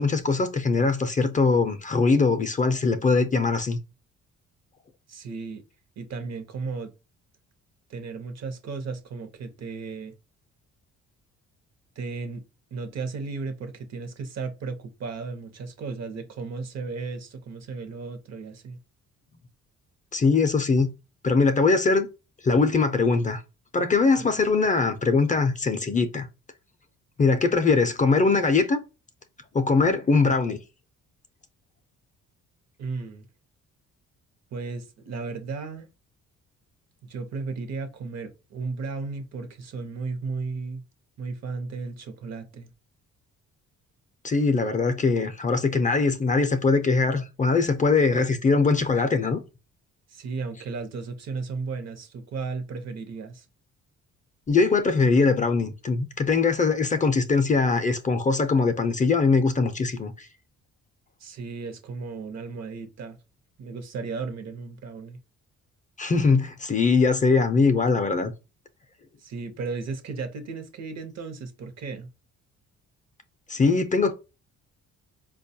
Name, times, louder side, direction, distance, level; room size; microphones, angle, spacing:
voice 1, 0.0-3.8 20.1-20.9 21.2-22.1 22.4-23.4 23.7-26.3 27.2-28.8 29.5-30.6 44.2-49.4 54.5-60.3 66.0-68.3 73.5-74.1, left 4 dB, 25° left, 0.4 m, -22 dB
voice 2, 5.1-5.6 6.0-6.9 7.9-10.1 12.0-12.4 12.7-18.8 24.2-24.3 32.8-33.3 34.5-35.9 37.0-40.8 41.2-42.7 50.1-53.5 61.2-63.2 63.6-65.2 69.2-72.1, right 4 dB, 60° right, 0.8 m, -35 dB
4.2 x 2.3 x 2.7 m
cardioid pair, 90°, 30 cm